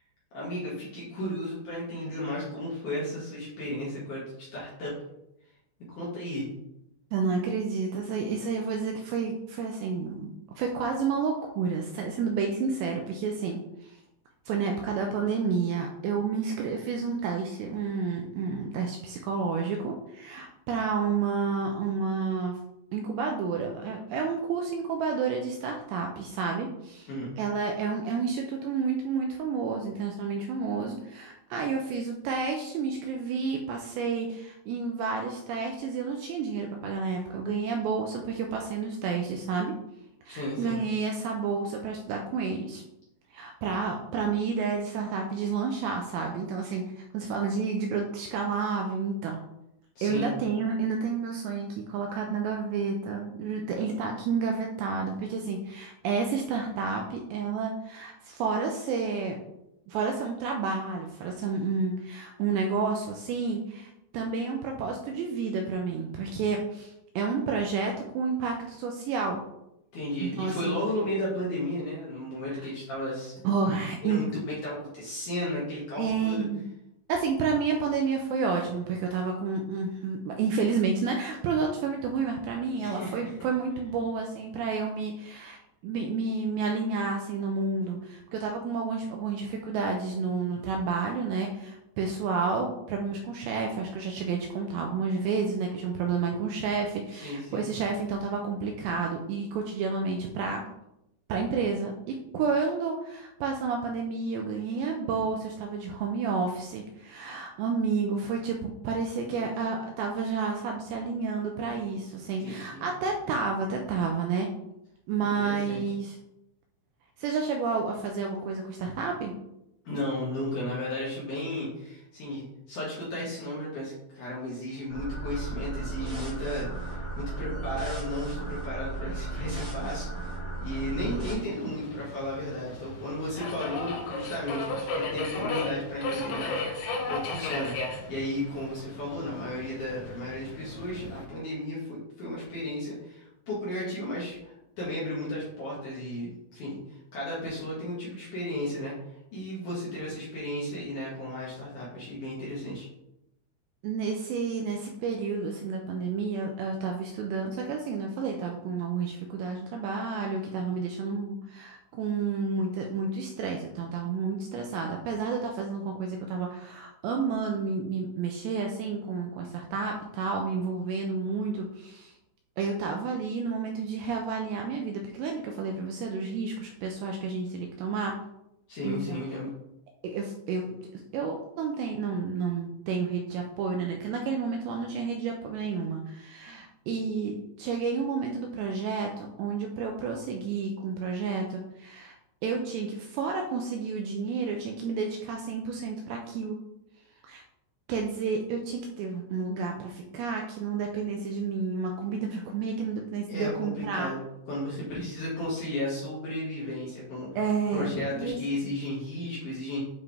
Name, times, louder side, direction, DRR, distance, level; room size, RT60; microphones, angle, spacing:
voice 1, 0.3-4.9 5.9-6.5 27.1-27.3 40.3-40.8 50.0-50.3 69.9-73.4 74.0-76.4 82.8-83.3 97.1-97.6 112.3-112.8 115.2-115.8 119.8-146.8 147.1-152.9 178.7-179.5 203.3-204.2 204.5-207.3 207.7-209.8, left 1 dB, 60° left, -6 dB, 2.3 m, -34 dB
voice 2, 7.1-13.9 14.5-22.5 22.9-27.1 27.4-39.7 40.3-42.8 43.3-49.4 50.0-59.4 59.9-69.4 70.2-70.7 72.5-72.7 73.4-74.2 75.9-76.6 77.1-85.6 85.8-100.6 101.3-114.5 115.1-116.2 117.2-119.3 153.8-172.1 172.6-178.1 178.8-179.2 180.0-180.8 181.1-192.2 192.4-196.6 197.2-197.4 197.9-204.1 207.4-207.9 208.1-208.4, right 5 dB, 85° right, 2 dB, 2.5 m, -30 dB
sound 1, 124.9-131.3, right 2 dB, 45° right, 0.6 m, -35 dB
Subway metro underground, 130.7-141.2, left 2 dB, 85° left, 3.6 m, -36 dB
9.5 x 3.5 x 3.4 m, 0.84 s
omnidirectional pair, 5.5 m